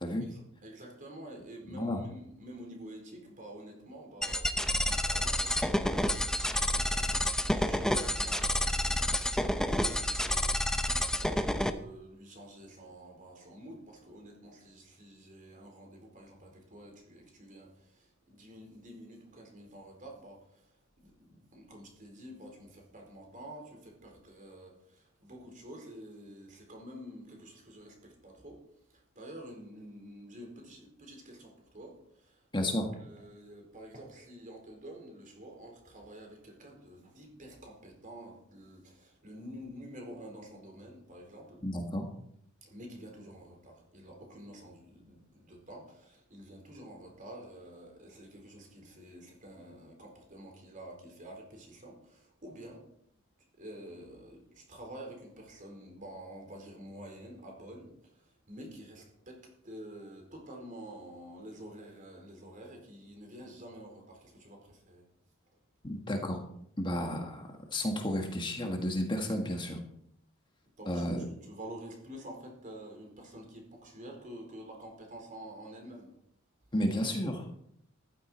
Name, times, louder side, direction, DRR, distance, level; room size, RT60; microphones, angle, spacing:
voice 1, 0.2-28.6 28.9-41.6 42.6-52.8 53.6-65.1 70.8-76.1, right 1 dB, 40° right, 1 dB, 4.4 m, -49 dB
sound 1, 4.2-11.7, left 1 dB, 5° left, 0.8 m, -29 dB
voice 2, 32.5-32.9 41.6-42.1 65.8-66.4 66.8-69.8 70.9-71.2 76.7-77.5, left 1 dB, 25° left, 3 dB, 1.7 m, -32 dB
14.5 x 12.0 x 4.4 m, 0.71 s
head